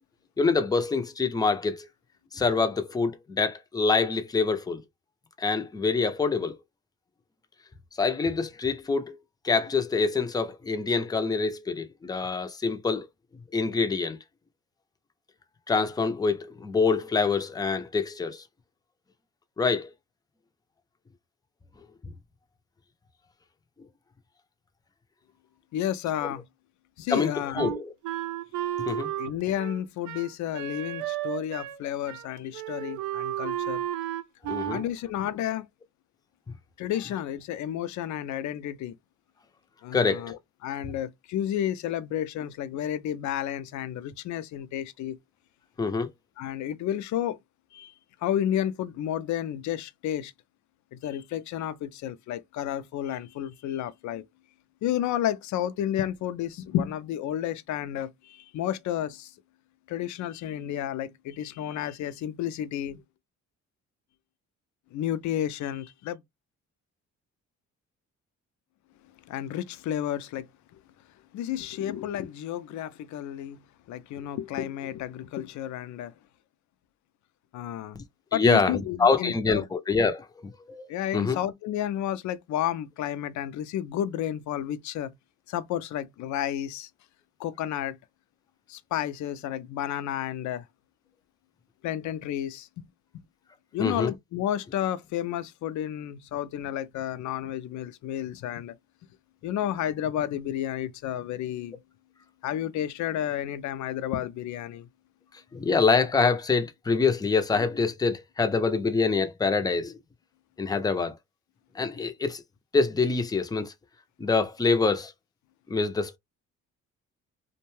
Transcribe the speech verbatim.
You know, the bustling street markets serve up the food that lively, flavorful, and very affordable. So I believe the street food captures the essence of Indian culinary spirit, the simple ingredient transformed with bold flavors and textures. Right. Yes, uh, see, Coming to uh, food. Mhm. Indian food is a living story of flavors and history and culture, and Mhm. it's not a traditional; it's a emotion and identity. Uh, Correct. and uh, Q Z celebrations like variety, balance, and richness in tasty, Mhm. and it will show how Indian food more than just taste. It's a reflection of itself, like colorful and fulfill of life. You know, like South Indian food is one of the oldest and uh, most uh, s- traditionals in India. Like it is known as a simplicity, nutrition, the and rich flavors. Like this is shaped like geographically, like you know, climate, agriculture, and uh, uh, but you Yeah, see in, South in Indian South, food. Yeah. yeah, in Mhm. South Indian was like warm climate and receive good rainfall, which uh, supports like rice, coconut, spices like banana and uh, plantain trees. You know, like Mhm. most uh, famous food in South India, like uh, non-veg meals, meals, and you know Hyderabadi biryani. It's a very. Have you tasted uh, anytime Hyderabad biryani? Yeah, like I have said previously, yes, I have tasted Hyderabadi biryani at Paradise in Hyderabad, and it, it's tastes delicious. Means the flavors, means the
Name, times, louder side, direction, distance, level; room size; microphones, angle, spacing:
voice 1, 0.4-1.9 2.3-4.8 5.4-6.6 7.9-9.2 9.4-13.1 13.5-14.2 15.7-18.4 19.6-19.9 22.0-22.1 27.1-27.9 28.9-29.1 34.5-34.8 39.9-40.3 45.8-46.1 78.0-78.1 78.3-81.4 93.8-94.1 105.5-110.0 110.6-111.2 111.7-112.4 112.7-113.7 114.2-115.1 115.7-116.2, left 4 dB, 15° left, 0.5 m, -25 dB
voice 2, 25.7-26.4 27.0-27.6 29.2-33.8 34.7-35.7 36.8-38.9 39.8-45.2 46.4-47.4 47.7-47.9 48.2-50.3 50.9-54.2 54.8-59.3 59.9-63.0 64.9-66.2 69.3-70.4 71.3-73.6 73.9-76.1 77.5-78.0 78.3-79.6 80.9-85.1 85.5-86.9 87.4-88.0 88.7-90.6 91.8-92.9 93.7-98.7 99.4-101.8 102.4-104.9, left 11 dB, 70° left, 0.5 m, -31 dB
Wind instrument woodwind instrument, 27.6-31.8 32.1-32.3 32.5-34.9, right 13 dB, 85° right, 0.5 m, -33 dB
2.6 x 2.2 x 3.1 m
cardioid pair, 90°, 30 cm